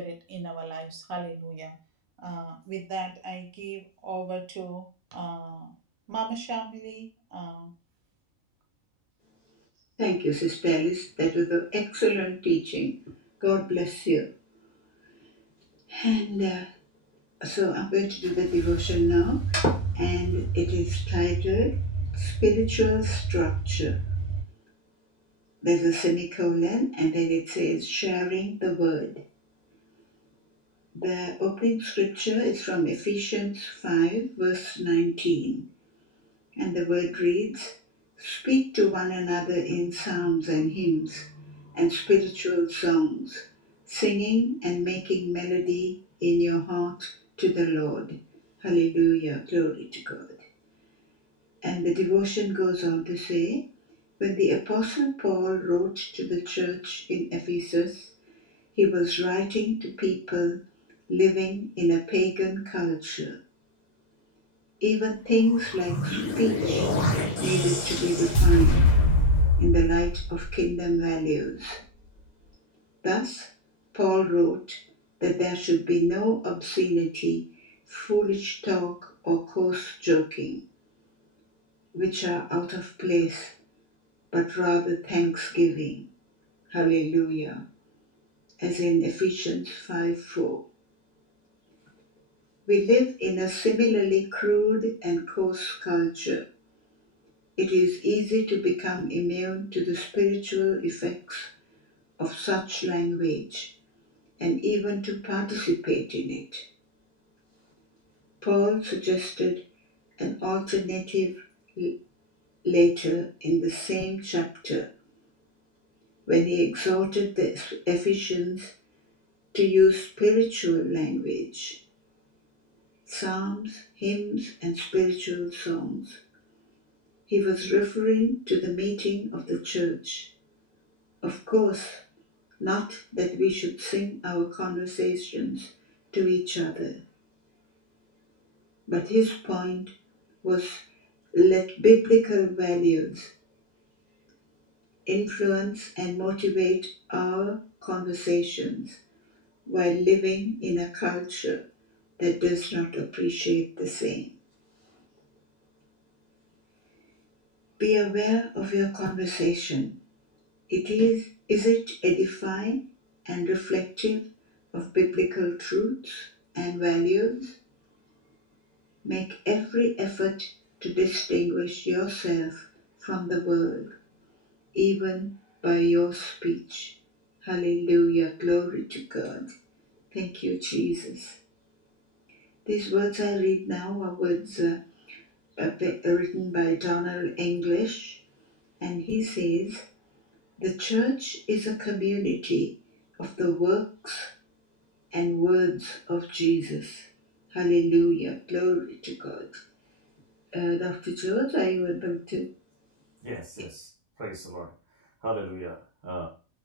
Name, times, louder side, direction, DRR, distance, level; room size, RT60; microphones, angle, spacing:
voice 1, 0.0-1.8 2.2-4.9 5.1-5.7 6.1-7.7, right 4 dB, 75° right, 3 dB, 1.0 m, -36 dB
voice 2, 10.0-12.9 13.4-14.3 15.9-16.7 17.4-21.7 22.1-24.0 25.6-29.1 30.9-35.6 36.6-37.7 38.2-41.3 41.7-43.4 43.9-47.1 47.4-48.2 48.6-50.2 51.6-53.6 54.2-58.1 58.8-60.6 61.1-63.4 64.8-66.9 67.4-68.9 69.6-71.8 73.0-73.5 73.9-74.8 75.2-77.4 77.9-78.9 79.2-80.6 81.9-83.5 84.3-86.0 86.7-87.6 88.6-90.6 92.7-96.4 97.6-101.5 102.2-103.7 104.4-106.6 108.4-109.6 110.2-111.4 111.8-111.9 112.6-114.9 116.3-118.7 119.5-121.7 123.1-126.2 127.3-130.2 131.2-132.0 132.6-135.7 136.1-137.0 138.9-139.9 140.4-140.8 141.3-143.3 145.1-149.0 149.7-151.6 152.2-154.3 157.8-159.9 160.7-162.8 163.2-164.2 164.7-166.3 166.5-167.5 169.0-170.5 170.8-172.6 173.0-173.9 174.7-175.3 175.6-176.9 177.4-179.5 180.1-181.3 182.7-184.8 185.1-185.2 185.6-188.1 188.8-189.8 190.6-192.7 193.2-194.3 195.1-197.1 197.5-199.5 200.5-202.5, left 1 dB, 45° left, -5 dB, 0.6 m, -26 dB
sound 1, 18.2-24.4, right 4 dB, 10° right, 0.9 m, -29 dB
sound 2, 65.5-70.8, left 2 dB, 90° left, 1.1 m, -23 dB
voice 3, 203.2-203.9 204.2-204.7 205.2-205.8 206.0-206.3, right 1 dB, 40° right, -3 dB, 0.8 m, -35 dB
2.3 x 2.3 x 2.3 m, 0.32 s
omnidirectional pair, 1.5 m